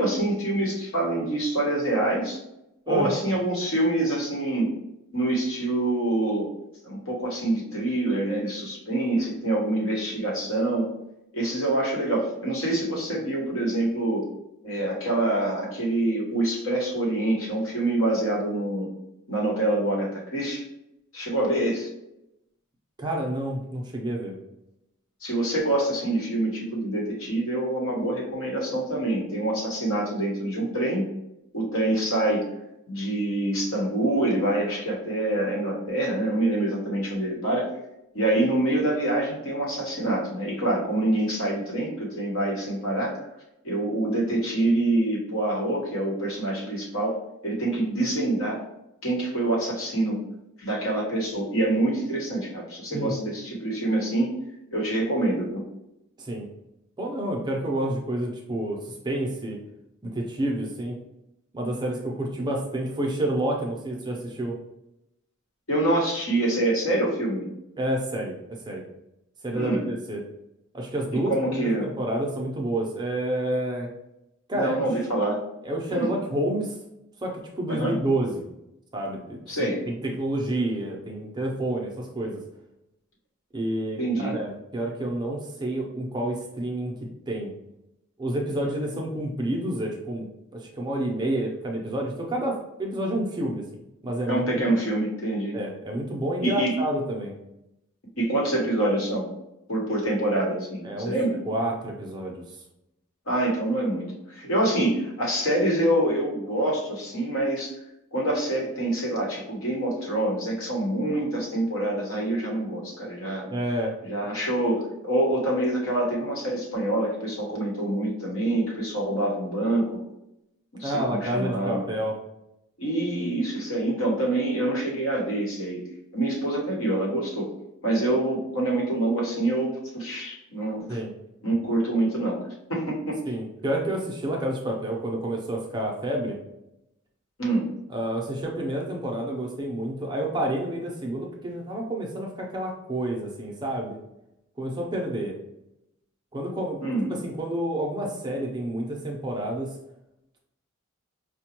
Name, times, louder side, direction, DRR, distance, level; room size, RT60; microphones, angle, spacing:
voice 1, 0.0-2.4 2.9-4.7 5.1-6.5 6.8-10.9 11.3-14.3 14.6-18.9 19.3-20.6 21.1-21.9 25.2-31.1 31.5-32.5 32.9-37.7 38.1-43.2 43.6-48.6 49.0-50.2 50.6-54.3 54.7-55.6 65.7-67.5 69.5-69.8 71.1-71.9 74.5-75.4 75.9-76.1 77.7-77.9 79.5-79.8 84.0-84.3 94.3-95.6 96.4-96.7 98.2-99.3 99.7-101.4 103.3-107.7 108.1-113.5 114.0-119.9 120.7-121.9 122.8-125.8 126.1-127.5 127.8-130.9 131.4-133.2 137.4-137.7 146.8-147.1, right 1 dB, 70° left, -3 dB, 1.1 m, -26 dB
voice 2, 23.0-24.3 52.9-53.2 56.2-56.5 57.0-59.6 60.0-61.0 61.5-64.6 67.8-68.8 69.4-70.2 70.7-73.9 74.5-74.8 75.6-76.7 77.2-78.5 78.9-79.7 80.0-82.4 83.5-86.9 87.3-87.5 88.2-90.3 90.5-93.6 94.0-94.6 95.5-97.3 100.8-101.1 101.5-102.6 113.5-113.9 120.8-122.2 130.9-131.1 133.3-136.4 137.9-144.0 144.6-145.3 146.3-146.8 147.1-149.7, right 1 dB, 20° right, 0 dB, 0.5 m, -29 dB
4.9 x 2.2 x 2.9 m, 0.86 s
head